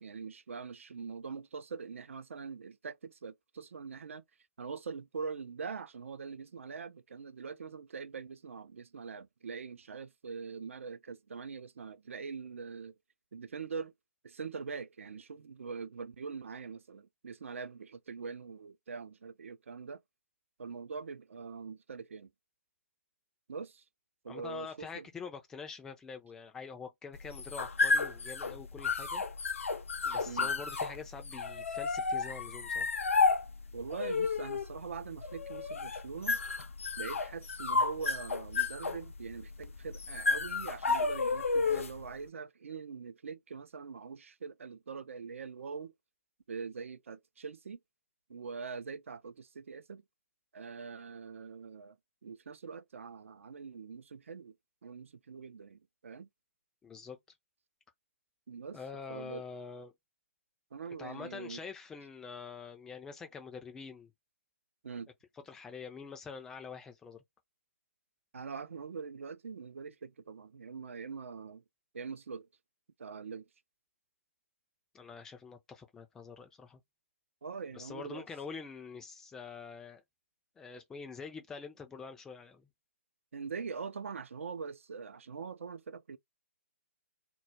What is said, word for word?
يعني مش بقى مش الموضوع مقتصر ان احنا مثلا التاكتكس بقت مقتصره ان احنا هنوصل الكره لده عشان هو ده اللي بيصنع لاعب. الكلام ده دلوقتي مثلا تلاقي الباك بيصنع بيصنع لاعب، تلاقي مش عارف آه، مركز ثمانية بيصنع لاعب، تلاقي ال- الديفندر السنتر باك. يعني شوف جفارديول معايا مثلا بيصنع لاعب بيحط جوان وبتاع ومش عارف ايه والكلام ده. فالموضوع بيبقى مختلف يعني. بس عامة أنا في فشوف حاجات كتير ما بقتنعش بيها في لعبه، يعني عادي هو كده كده مدرب عبقري وجامد قوي وكل حاجة، بس هو مم. برضه في حاجات ساعات بيتفلسف فيها زي اللزوم بصراحة. والله بص انا الصراحه بعد ما فليك مسك برشلونه بقيت حاسس ان هو مدرب يعني محتاج فرقه قوي عشان يقدر ينفذ زي اللي هو عايزها، في حين ان فليك مثلا معهوش فرقه للدرجه اللي هي الواو ب- زي بتاعه تشيلسي وزي بتاعه اوتو سيتي اسف. آه وفي نفس الوقت ع- عامل موسم حلو، عامل موسم حلو جدا يعني فاهم. بالظبط. بس فب... آه... انت فانا عامة يعني شايف ان آه، يعني مثلا كمدربين مم. في الفترة الحالية مين مثلا أعلى واحد في نظرك؟ انا لو عارف نظري دلوقتي بالنسبه لي فليك طبعا، يا اما يا اما يا اما سلوت بتاع الليفر. أنا شايف إن أتفق معاك في هذا الرأي بصراحة، اه يعني بس هم برضه دلوقتي ممكن س- أقول إن س- آه، آه، اسمه إيه إنزاجي بتاع الإنتر برضه عامل شوية عليه أوي. انزاجي اه طبعا عشان هو بس عشان هو طبعا الفرقه كلها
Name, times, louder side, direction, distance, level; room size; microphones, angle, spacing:
voice 1, 0.0-4.2 4.6-12.9 13.3-13.9 14.2-20.0 20.6-22.3 23.5-23.8 24.2-25.1 30.3-30.5 33.7-36.4 37.0-45.9 46.5-47.8 48.3-50.0 50.5-52.0 52.2-54.5 54.8-56.3 58.5-58.8 59.1-59.4 60.7-61.6 64.8-65.1 68.3-71.6 71.9-72.5 73.0-73.5 77.4-78.2 83.3-86.2, right 5 dB, 65° right, 0.4 m, -43 dB
voice 2, 24.3-29.2 30.0-32.9 56.8-57.2 58.7-59.9 61.0-64.1 65.5-67.2 74.9-76.8 77.7-80.0 80.6-82.7, left 5 dB, 5° left, 0.3 m, -45 dB
sound 1, 27.2-42.1, left 4 dB, 70° left, 0.5 m, -32 dB
2.2 x 2.0 x 2.7 m
figure-of-eight pair, 135°, 8 cm